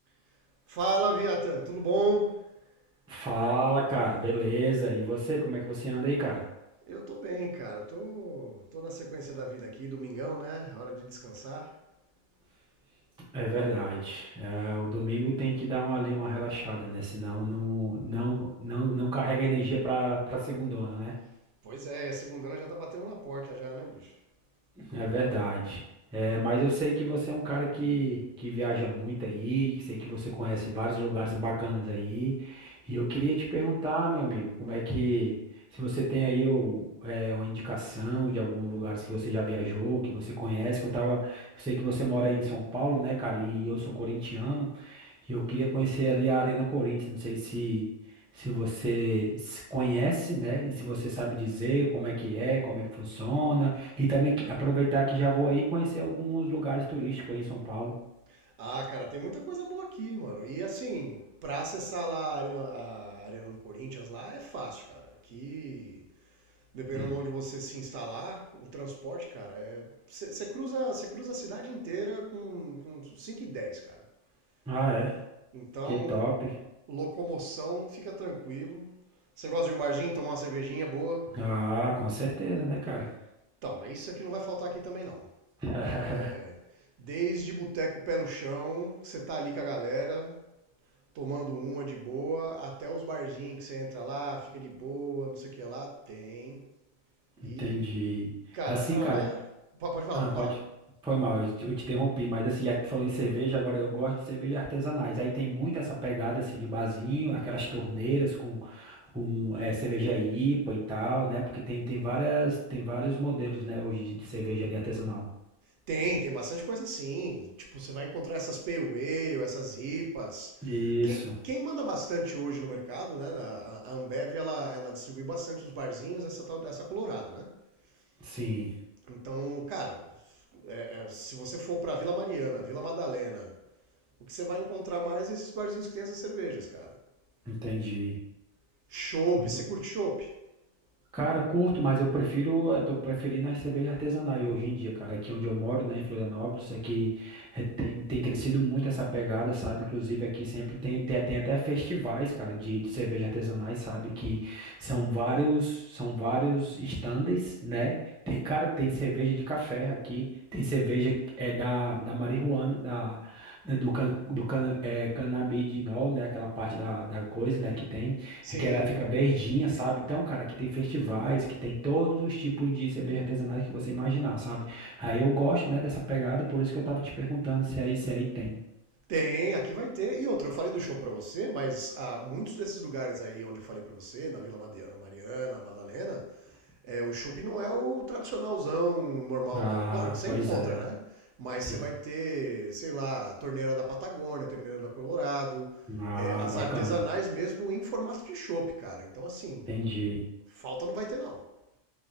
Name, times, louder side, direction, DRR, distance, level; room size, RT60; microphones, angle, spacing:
voice 1, 0.7-2.5 6.9-11.8 21.6-24.2 58.4-66.0 66.7-74.0 75.5-76.3 76.9-79.0 79.4-81.4 83.6-85.3 85.8-86.6 87.0-90.4 91.1-96.7 97.4-97.9 98.5-99.4 99.8-100.5 115.9-120.7 121.0-127.5 129.1-130.1 130.5-133.5 134.2-137.0 138.9-140.4 168.4-168.9 179.1-186.4 186.8-195.9 196.1-199.7 200.6-201.5, right 2 dB, 70° right, 1 dB, 0.8 m, -34 dB
voice 2, 3.1-6.5 13.3-21.2 24.8-25.8 26.1-35.4 35.7-47.9 48.3-58.0 66.9-67.1 74.7-75.2 75.9-76.5 81.3-83.1 85.6-86.3 97.4-99.3 100.1-100.5 101.0-115.3 120.6-121.3 128.2-128.7 137.5-138.2 139.4-139.5 141.1-178.6 189.5-190.8 191.7-191.8 195.9-197.0 199.7-200.2, right 2 dB, 10° right, -6 dB, 0.3 m, -30 dB
3.2 x 2.2 x 2.5 m, 0.89 s
omnidirectional pair, 1.2 m